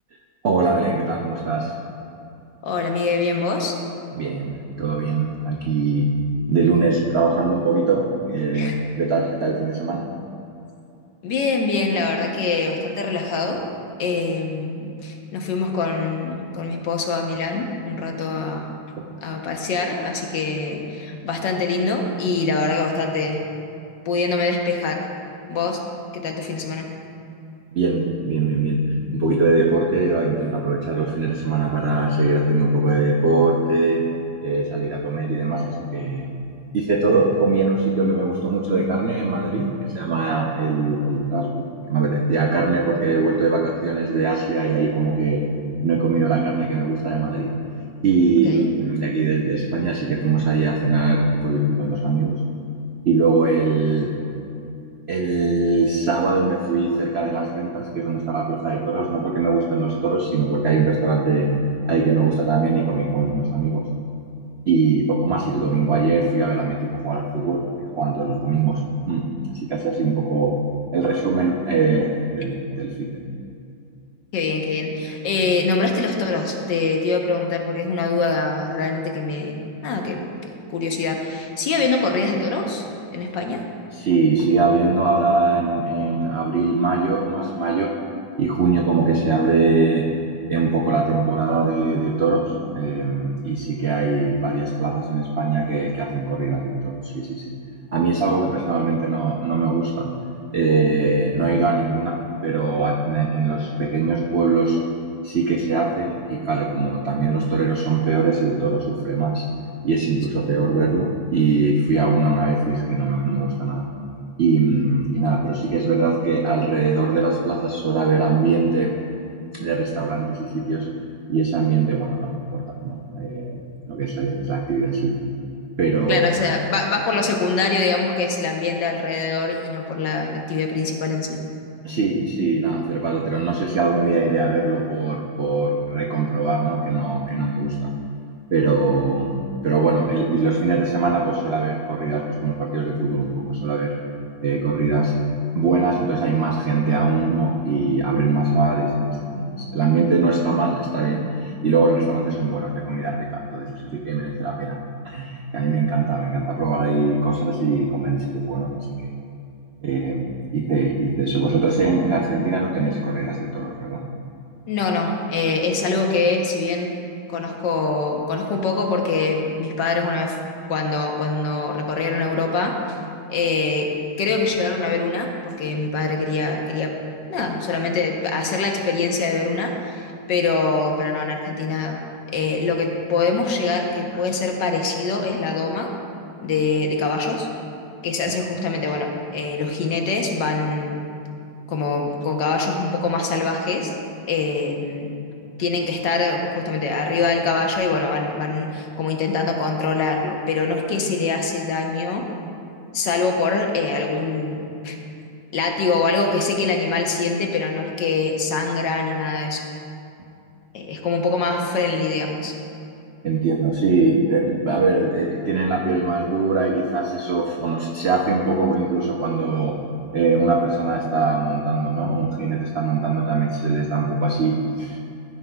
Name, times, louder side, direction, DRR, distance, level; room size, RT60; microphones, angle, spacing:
voice 1, 0.4-1.7 4.1-6.1 6.5-10.1 19.0-19.1 27.7-34.0 34.4-36.3 36.7-45.5 45.8-47.5 48.0-52.3 53.0-54.1 55.1-61.5 61.9-63.9 64.7-68.8 69.1-69.2 69.5-70.6 70.9-73.2 83.9-87.9 88.4-90.1 90.5-97.5 97.9-100.1 100.5-102.2 102.4-104.8 105.2-109.4 109.8-113.8 114.4-118.9 119.6-120.9 121.3-123.6 123.9-125.1 125.8-126.3 131.8-137.9 138.5-139.3 139.6-143.9 144.4-145.1 145.5-149.4 149.7-154.8 155.0-158.7 159.0-159.1 159.8-164.0 213.2-219.8 220.1-225.0, right 3 dB, 80° right, 0 dB, 0.5 m, -21 dB
voice 2, 2.6-3.8 8.5-8.7 11.2-13.6 14.0-18.7 19.2-23.4 24.0-25.0 25.5-25.8 26.1-26.9 48.4-48.7 74.3-82.9 83.1-83.6 126.1-131.4 164.7-166.9 167.3-170.4 170.7-173.0 173.3-173.9 174.2-176.9 177.3-182.0 182.3-185.9 186.4-187.5 188.0-191.0 191.7-193.9 194.3-195.1 195.6-202.2 202.9-205.0 205.5-209.6 210.7-212.5, left 4 dB, 75° left, 2 dB, 1.6 m, -24 dB
13.5 x 9.9 x 2.3 m, 2.7 s
omnidirectional pair, 2.0 m